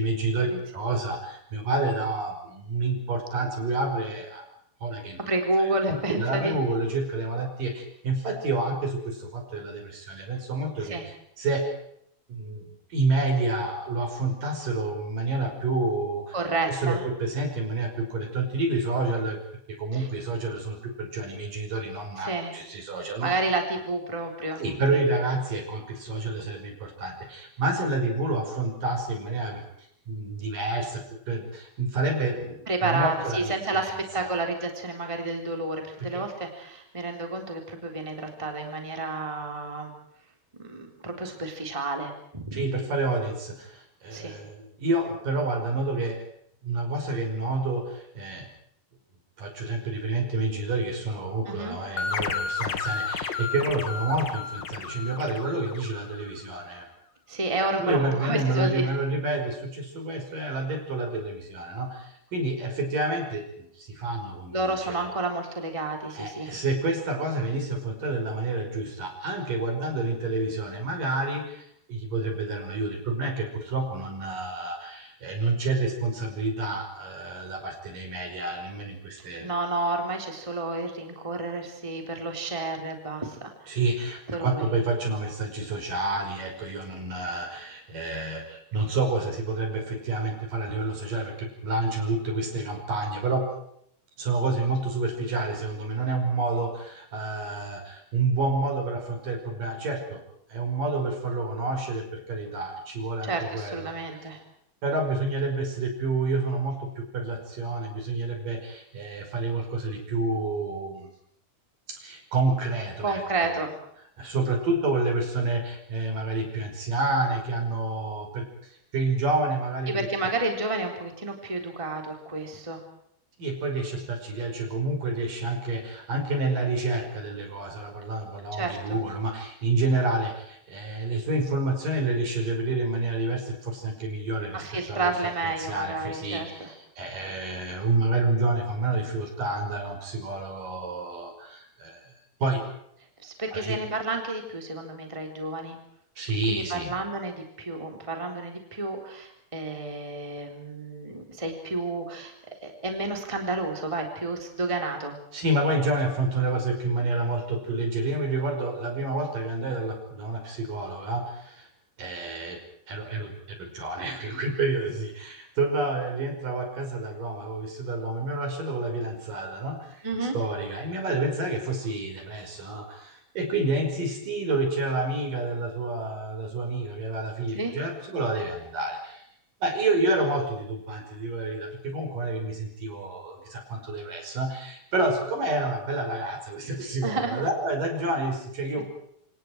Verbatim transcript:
Mi genitori questa cosa mio padre dà un'importanza, lui apre ora che Apri Google e apre pensa di Google, cerca le malattie. E infatti io anche su questo fatto della depressione penso molto che Sì. se, mhmm, i media lo affrontassero in maniera più Corretta. fossero più presenti in maniera più corretta, non ti dico i social, perché comunque i social sono più per giovani, i miei genitori non hanno Sì. accesso ai social, no? Magari la TV proprio. Sì, per i ragazzi ecco anche il social sarebbe importante, ma se la TV lo affrontasse in maniera, mhmm, diversa, più per farebbe Preparata, molto la sì, senza la differenza. spettacolarizzazione magari del dolore, perché delle Perché volte mi rendo conto che proprio viene trattata in maniera, mhmm, proprio superficiale. Sì, per fare audience. Sì. Ehm, io però guarda noto che una cosa che noto, ehm, faccio sempre riferimento ai miei genitori che sono comunque Mh-mh. oramai delle persone anziane, è che loro sono molto influenzati. Cioè mio padre quello che dice la televisione, Sì, è lui me orologico, come me si lo suol ri me lo dire. ripete: "È successo questo, eh, l'ha detto la televisione", no, quindi effettivamente si fanno come Loro sono dice ancora molto legati, sì, eh, sì. se questa cosa venisse affrontata nella maniera giusta, anche guardandolo in televisione, magari gli potrebbe dare un aiuto. Il problema è che purtroppo non ehm, non c'è responsabilità, ehm, da parte dei media, nemmeno in queste No, no, ormai c'è solo il rincorrersi per lo share e basta. Sì, per Solo quanto poi que facciano messaggi sociali, ecco io non ehm, non so cosa si potrebbe effettivamente fare a livello sociale, perché lanciano tutte queste campagne, però sono cose molto superficiali secondo me, non è un modo ehm, un buon modo per affrontare il problema. Certo, è un modo per farlo conoscere, per carità, ci vuole anche Certo, quello. assolutamente. Però bisognerebbe essere più io sono molto più per l'azione, bisognerebbe, ehm, fare qualcosa di più concreto, ecco. Concreto. Soprattutto con le persone, ehm, magari più anziane che hanno per per il giovane Sì, magari perché riesce magari il giovane è un pochettino più educato a questo. Sì, e poi riesce a starci die cioè comunque riesce anche anche nella ricerca delle cose, ora parla parlavamo di Certo. Google, ma in generale, ehm, le sue informazioni le riesce a reperire in maniera diversa e forse anche migliore A rispetto alle filtrarle persone più meglio anziane, f magari, sì. certo. Ehm, un magari un giovane fa meno difficoltà ad andare a uno psicologo, ehm, poi S perché se ne ai parla anche di più secondo me tra i giovani. Sì, Quindi sì. parlandone di più parlandone di più, ehm, sei più è è meno scandaloso, vai, più sdoganato. Sì, ma poi i giovani affrontano le cose più in maniera molto più leggera. Io mi ricordo la prima volta che andai dalla da una psicologa, ehm, ero ero ero giovane anche in quel periodo, sì. Tornavo rientravo a casa da Roma, avevo vissuto a Roma e mi ero lasciato con la fidanzata, no, Mh-mh. storica, e mio padre pensava che fossi depresso, no, e quindi ha insistito che c'era l'amica della sua della sua amica che aveva la figlia, e dice: "La Sì. psicologa deve andare". Ma io io ero molto titubante, ti dico la verità, perché comunque non è che mi sentivo chissà quanto depresso, eh, però siccome era una bella ragazza questa psicologa, da da giovane dissi cioè io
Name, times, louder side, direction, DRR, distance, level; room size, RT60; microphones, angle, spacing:
voice 1, 0.0-4.4 4.8-5.2 5.6-11.7 12.3-16.4 16.7-19.4 19.7-23.3 24.6-29.6 30.1-34.3 36.1-36.3 42.5-46.2 46.6-48.5 49.4-56.9 57.8-65.1 66.1-79.5 83.7-93.5 94.2-100.2 100.5-103.9 104.8-111.1 111.9-113.6 114.2-120.1 123.4-135.1 135.4-142.1 142.4-142.6 143.5-143.8 146.2-147.0 155.3-161.7 162.0-162.6 162.9-170.1 170.3-179.3 179.6-188.8, right 2 dB, 60° right, 4 dB, 7.1 m, -29 dB
voice 2, 5.3-6.6 10.8-11.1 16.3-17.0 19.9-20.1 22.2-22.6 23.2-24.6 24.9-25.1 32.7-39.9 40.6-42.7 44.1-44.4 51.5-51.8 57.3-58.9 64.5-66.5 79.4-83.5 84.3-84.8 103.2-104.4 113.0-113.8 119.9-122.8 128.5-129.0 134.5-136.7 143.2-145.8 146.5-152.3 152.6-155.2 170.0-170.3 177.5-177.7 187.0-187.4 188.8-188.9, right 2 dB, 10° right, 3 dB, 3.5 m, -30 dB
sound 1, 52.0-56.3, left 6 dB, 60° left, 1.2 m, -32 dB
27.5 x 27.5 x 4.7 m, 0.70 s
omnidirectional pair, 4.4 m